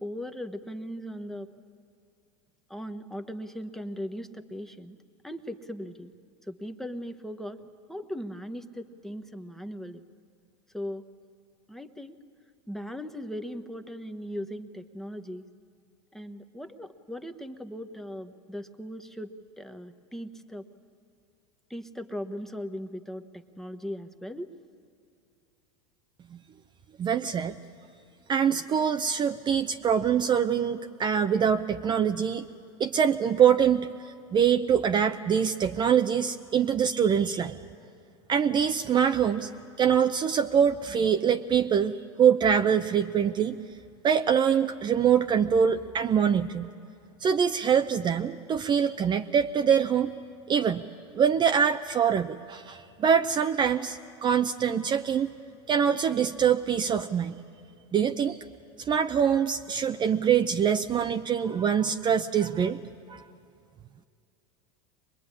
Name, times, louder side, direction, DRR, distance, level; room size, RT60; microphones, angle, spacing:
voice 1, 0.0-1.5 2.7-5.0 5.2-6.1 6.4-7.6 7.9-10.0 10.7-11.1 11.7-12.1 12.7-15.5 16.1-20.7 21.7-24.5, equal, ahead, 7 dB, 1.2 m, -38 dB
voice 2, 27.0-27.6 28.3-32.5 32.8-33.9 34.3-37.6 38.3-39.5 39.8-43.6 44.0-46.7 47.2-50.1 50.5-50.9 51.1-55.3 55.7-57.4 57.9-58.4 58.8-62.8 63.1-63.2, right 8 dB, 30° right, 7 dB, 0.7 m, -24 dB
24.0 x 20.5 x 9.8 m, 2.5 s
hypercardioid pair, 100°, 15 cm